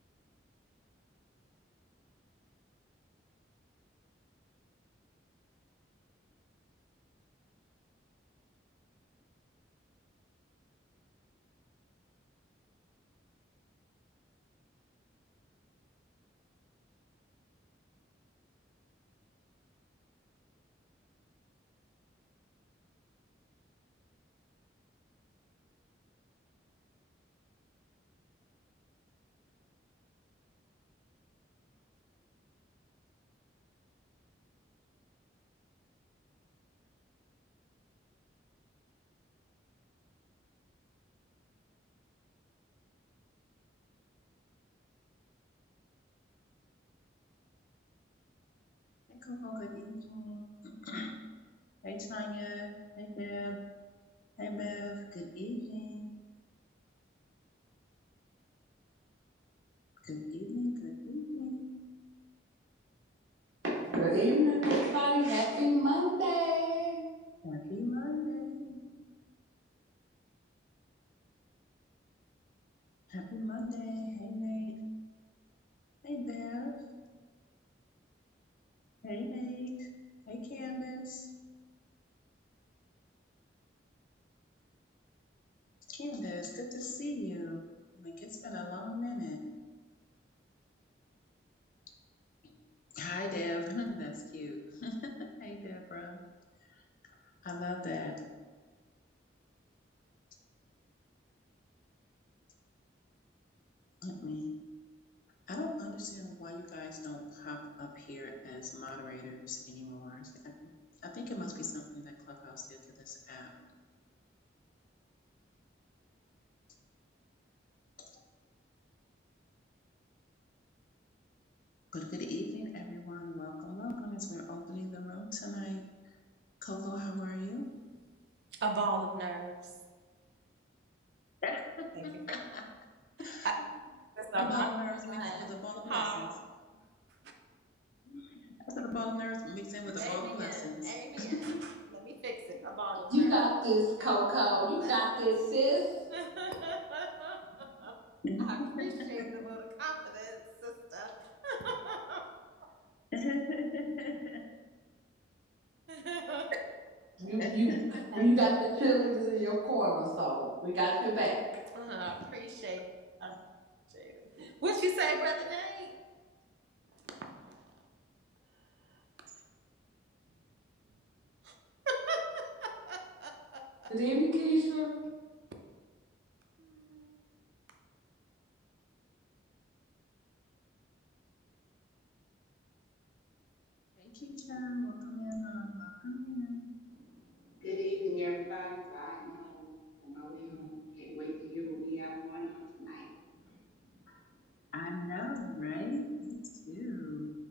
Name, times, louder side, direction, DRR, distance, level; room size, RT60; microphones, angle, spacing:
voice 1, 49.1-51.1 51.8-53.6 54.4-56.1 60.0-61.6 67.4-68.9 73.1-74.8 76.0-76.8 79.0-79.9 80.3-81.3 85.9-87.6 87.9-89.4 92.4-92.6 92.9-96.2 97.1-98.2 104.0-104.5 105.5-110.6 111.0-113.5 121.9-125.8 126.6-127.6 131.4-132.7 133.2-133.5 134.3-136.3 138.1-138.4 138.7-141.6 148.2-149.5 153.1-154.4 157.4-158.3 159.3-159.4 184.0-186.7 190.5-190.7 194.7-197.3, left 2 dB, 45° left, 3 dB, 0.4 m, -39 dB
voice 2, 63.6-67.0 143.1-145.9 157.2-157.7 158.1-161.4 173.9-174.9, right 1 dB, 90° right, -5 dB, 1.2 m, -28 dB
voice 3, 128.5-129.6 131.9-132.0 133.2-133.3 134.2-134.7 135.1-135.5 135.9-136.4 139.9-141.5 141.9-143.4 144.0-144.1 144.8-144.9 146.1-147.9 148.4-152.2 155.9-156.5 157.2-157.3 161.7-162.8 163.2-163.4 163.9-165.9 167.0-167.1 167.5-167.6 171.4-171.5 171.8-172.4 172.9-173.9 176.6-177.2, right 2 dB, 60° right, 4 dB, 0.4 m, -37 dB
voice 4, 187.0-189.8 190.0-193.1 193.4-193.6 193.9-194.2, left 1 dB, 90° left, -4 dB, 1.2 m, -40 dB
4.1 x 3.1 x 3.2 m, 1.4 s
head